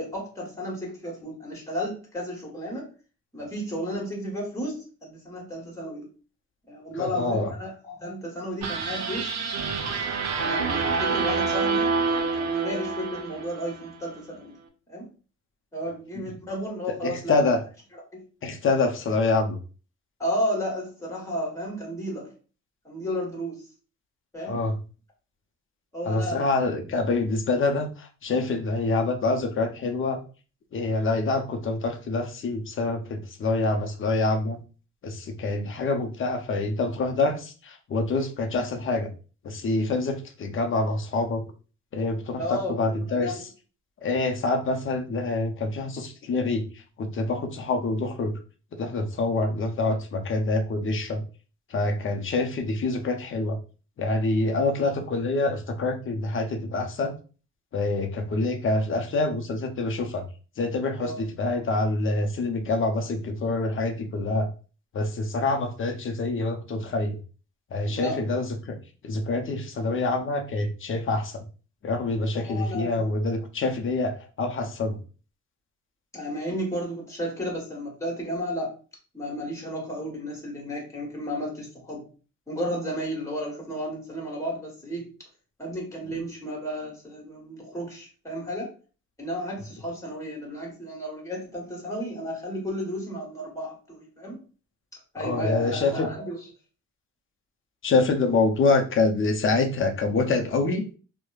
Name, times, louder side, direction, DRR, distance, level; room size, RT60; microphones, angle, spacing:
voice 1, 0.0-2.9 3.3-6.1 6.7-9.3 10.3-14.6 14.9-15.1 15.7-17.5 18.1-18.2 20.2-22.3 22.8-23.6 24.3-24.6 25.9-26.5 42.3-43.4 61.0-61.2 67.8-68.2 72.4-73.0 76.1-78.7 79.1-82.1 82.5-85.1 85.6-88.7 89.2-94.4 95.1-96.4 98.2-98.4, equal, 10° left, -2 dB, 1.3 m, -33 dB
voice 2, 6.9-7.5 16.1-16.3 17.0-17.6 18.4-19.6 24.5-24.7 26.1-30.2 30.7-34.6 35.0-39.1 39.4-41.4 41.9-43.4 44.0-46.6 47.0-48.3 48.7-51.2 51.7-53.6 54.0-57.2 57.7-60.2 60.6-64.5 64.9-67.2 67.7-68.8 69.0-71.4 71.8-75.0 86.1-86.2 95.2-96.1 97.8-100.8, left 3 dB, 45° left, 5 dB, 0.6 m, -26 dB
sound 1, 8.6-13.9, right 4 dB, 60° right, 0.6 m, -27 dB
2.9 x 2.1 x 2.4 m, 0.36 s
cardioid pair, 90°, 30 cm